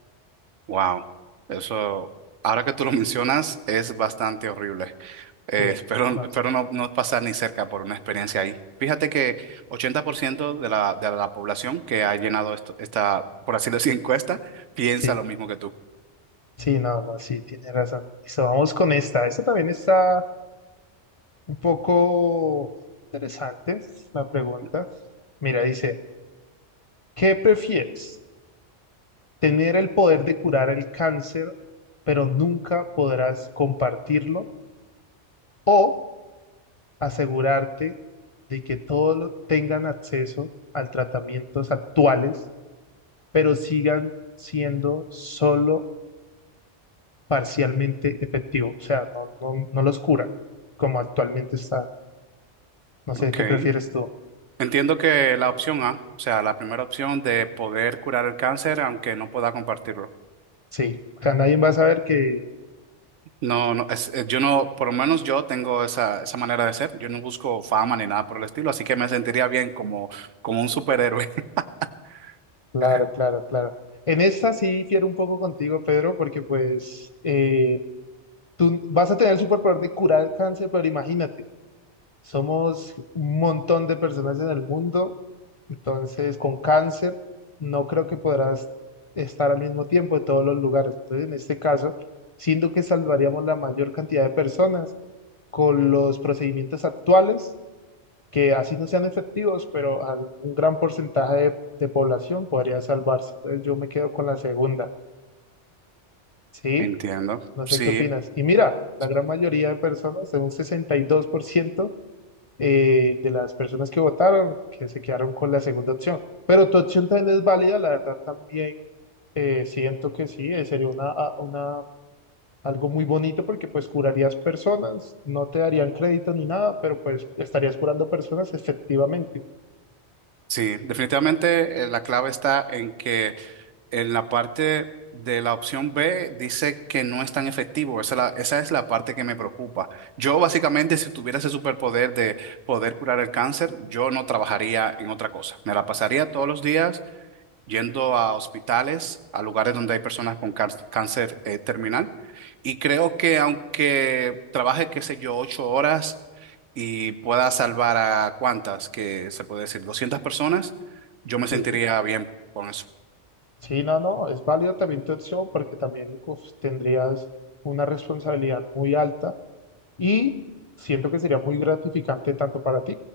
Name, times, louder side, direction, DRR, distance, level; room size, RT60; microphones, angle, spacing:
voice 1, 0.7-1.0 1.5-2.1 2.4-15.7 53.2-53.7 54.6-60.1 63.4-71.3 72.1-72.3 72.9-73.0 106.8-107.4 107.7-108.0 130.5-133.6 133.9-134.9 135.1-147.0 147.7-156.1 156.4-160.7 161.2-162.3 162.6-162.8, right 8 dB, 85° right, 14 dB, 1.1 m, -25 dB
voice 2, 16.6-20.2 21.5-22.7 23.1-23.8 24.1-24.9 25.4-26.0 27.2-28.2 29.4-31.5 32.1-34.4 35.7-35.9 37.0-37.9 38.5-40.5 40.7-42.4 43.3-44.1 44.4-45.8 47.3-50.3 50.8-51.9 53.1-54.1 60.7-62.4 72.7-73.7 74.1-77.8 78.6-81.3 82.3-85.1 85.9-87.1 87.6-88.6 89.2-91.9 92.4-94.9 95.5-97.5 98.3-101.5 101.8-104.9 106.6-106.9 107.6-111.9 112.6-114.5 114.8-116.2 116.5-118.8 119.4-121.8 122.6-129.3 161.5-161.8 163.6-166.4 166.6-167.2 167.6-169.3 170.0-170.4 170.8-172.9, left 3 dB, 45° left, 10 dB, 0.4 m, -23 dB
17.5 x 16.0 x 4.5 m, 1.3 s
omnidirectional pair, 1.2 m